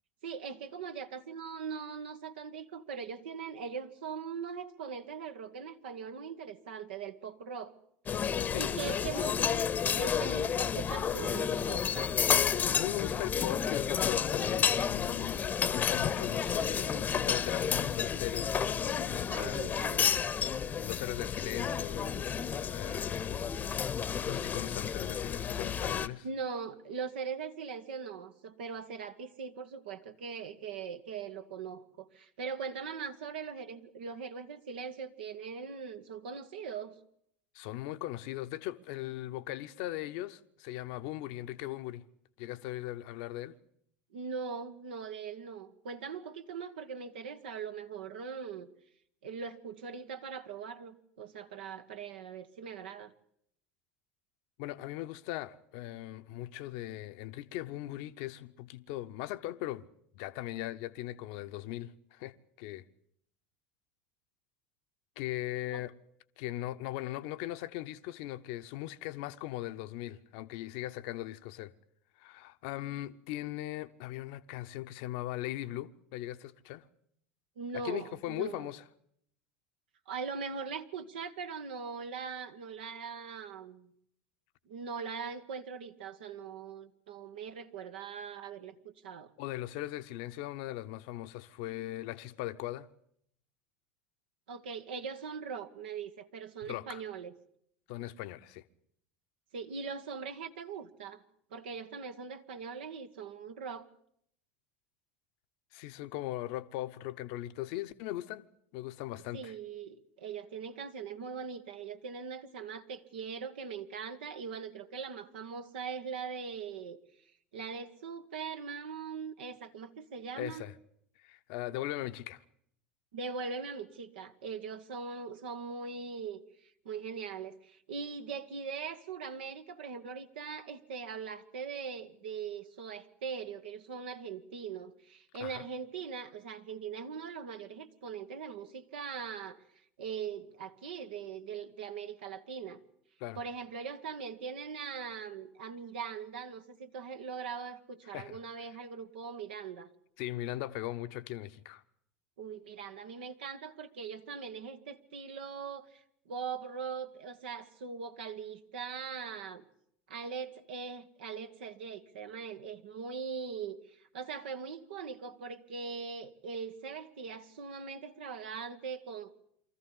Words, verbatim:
Sí, es que como ya casi no, no, no sacan discos, pero ellos tienen, ellos son unos exponentes del rock en español muy interesantes, del pop rock. Ellos sí tienen este, este, esta fusión bastante Las horas de alquiler, No, Los Seres del Silencio no, so- pero a Cerati sí, por supuesto que, que, que lo conozco. Pero cuéntame más sobre los héroes, los héroes del silencio, tienen, son conocidos. son muy conocidos. De hecho, el vocalista de ellos se llama Bunbury, Enrique Bunbury. ¿Llegaste a oír hab- hablar de él? No, no, de él no. Cuéntame un poquito más porque me interesa, a lo mejor mm, eh, lo escucho ahorita para probarlo, o sea, para, para ver si me agrada. Bueno, a mí me gusta eh, mucho de Enrique Bunbury, que es un poquito más actual, pero ya también ya, ya tiene como del dos mil, que, que, Ok. que no, no, bueno, no, no que no saque un disco, sino que su música es más como del dos mil, aunque siga sacando discos él. Am, tiene, había una canción que se llamaba Lady Blue, ¿la llegaste a escuchar? Aquí en México No, fue muy no. famosa. A lo mejor la escuché, pero no la, no la, no la encuentro ahorita, o sea, no, no me recuerda haberla escuchado. O de Los Héroes del Silencio, una de las más famosas fue La Chispa Adecuada, Ok, ellos son rock, me dices, pero son rock, españoles. son españoles, sí. Sí, ¿y los hombres G te gusta? Porque ellos también son de españoles y son rock. Sí, son como rock pop, rock and rollito. Sí, sí, me gustan. Me gustan bastante. Sí, ellos tienen canciones muy bonitas. Ellos tienen una que se llama Te quiero, que me encanta. Y bueno, creo que la más famosa es la de la de Superman. Esa, ¿cómo es que se llama? Esa. Ah, devuélveme a mi chica. Devuélveme a mi chica. Ellos son, son muy, muy geniales. Y de aquí de Sudamérica, por ejemplo, ahorita este, hablaste de, de Soda Stereo, que ellos son argentinos. En Ajá. Argentina, o sea, Argentina es uno de los mayores exponentes de música eh, aquí, de, de, de América Latina. Por Claro. ejemplo, ellos también tienen a, a Miranda, no sé si tú has logrado escuchar alguna vez al grupo Miranda. Sí, Miranda pegó mucho aquí en México. Uy, Miranda, a mí me encanta porque ellos también es este estilo pop rock, o sea, su vocalista Alex es Alex Sergey, se llama él, es muy, o sea, fue muy icónico porque él se vestía sumamente extravagante,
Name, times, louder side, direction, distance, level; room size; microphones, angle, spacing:
voice 1, 0.2-7.7 8.5-9.5 10.0-12.1 19.3-20.3 26.2-36.9 44.1-48.7 49.2-53.1 65.7-65.8 77.6-78.7 80.1-83.9 84.7-89.3 94.5-97.3 99.5-101.2 101.5-103.9 109.3-117.0 117.5-120.6 123.1-126.4 126.8-139.6 140.0-142.8 143.4-149.9 152.4-159.6 160.1-169.4, right 6 dB, 70° right, 1.4 m, -41 dB
sound 1, 8.1-26.1, left 8 dB, 30° left, 0.9 m, -31 dB
voice 2, 8.5-9.1 12.7-18.5 19.0-19.8 20.8-22.1 22.7-23.4 24.2-26.2 37.5-42.0 42.4-43.5 54.6-59.9 60.1-62.8 65.2-65.9 66.4-71.7 72.2-76.8 77.8-78.8 89.4-92.9 96.6-97.0 97.9-98.6 105.7-108.4 108.7-109.5 120.4-120.7 121.2-122.4 135.4-135.6 143.2-143.4 148.1-148.4 150.2-151.8, left 15 dB, 60° left, 0.8 m, -39 dB
24.0 x 14.5 x 9.8 m
figure-of-eight pair, 75°, 6 cm